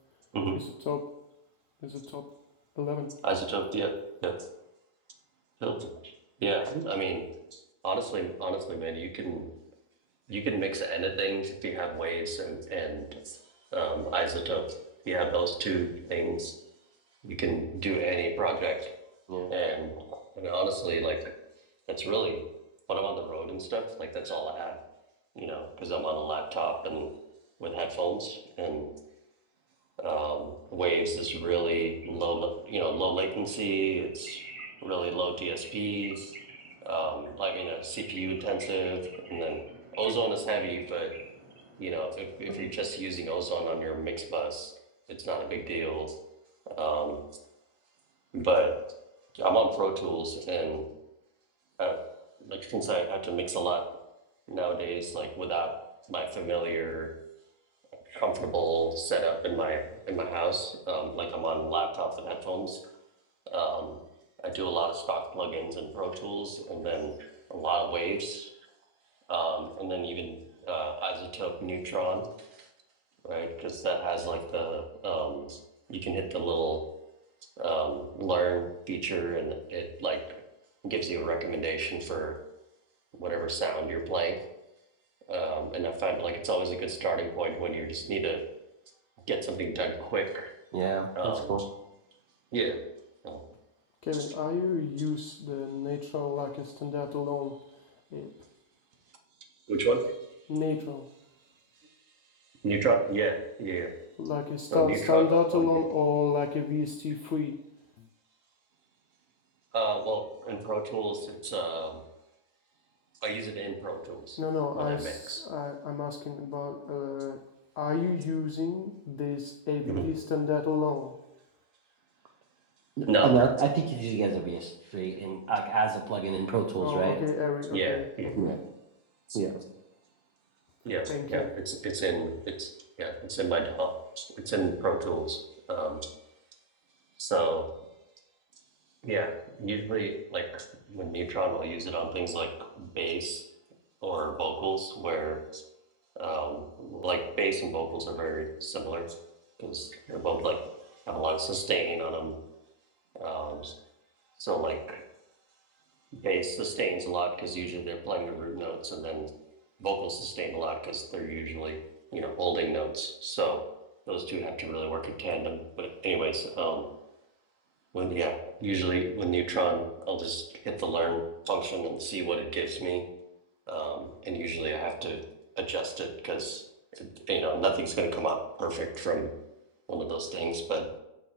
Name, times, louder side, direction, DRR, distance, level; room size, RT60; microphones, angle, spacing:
voice 1, 0.5-1.0 1.8-2.2 2.8-3.1 94.0-97.5 98.1-98.3 100.5-101.1 104.2-107.6 114.4-117.4 117.8-121.1 126.8-128.6 131.1-131.5, left 5 dB, 80° left, 5 dB, 0.5 m, -30 dB
voice 2, 3.2-3.9 4.2-4.4 5.6-6.1 6.4-7.2 7.5-9.5 10.3-13.4 13.7-14.6 15.0-16.5 17.2-18.9 19.5-20.0 20.4-21.2 21.9-22.4 22.9-24.8 25.4-27.1 27.6-28.9 30.0-34.4 34.8-36.3 36.9-39.0 39.3-39.6 40.0-41.1 41.8-44.7 45.2-46.2 46.8-47.2 48.3-48.7 49.3-50.9 51.8-52.0 52.4-53.8 54.5-55.7 56.1-57.1 58.1-62.8 63.5-64.0 64.4-67.1 67.5-68.5 69.3-70.4 70.6-72.5 73.2-75.6 75.9-76.8 77.6-80.2 80.8-82.4 83.2-84.4 85.3-88.4 89.3-90.5 91.1-91.7 92.5-92.8 93.2-93.4 94.2-94.3 99.7-100.2 102.6-103.9 104.7-105.7 109.7-112.0 113.2-114.4 114.7-115.4 119.8-120.0 123.1-123.5 127.7-128.3 129.3-129.4 130.8-132.7 133.0-135.4 135.7-136.1 137.2-137.7 139.0-139.3 139.6-142.5 142.8-143.4 144.0-145.6 146.2-149.2 149.6-150.6 151.1-152.4 153.2-153.7 154.4-155.0 156.2-159.3 159.8-161.8 162.1-163.6 164.1-166.9 167.9-173.0 173.7-175.2 175.6-176.6 176.9-179.3 179.9-180.9, right 4 dB, 60° right, 4 dB, 1.2 m, -31 dB
voice 3, 31.3-31.8 32.2-32.3 32.7-32.8 33.2-33.3 33.8-35.2 35.5-42.8, right 2 dB, 25° right, 2 dB, 0.7 m, -48 dB
voice 4, 90.7-91.6 123.0-127.2 128.4-128.6 129.3-129.6, right 6 dB, 75° right, 2 dB, 0.5 m, -28 dB
6.6 x 4.2 x 4.1 m, 0.88 s
omnidirectional pair, 1.7 m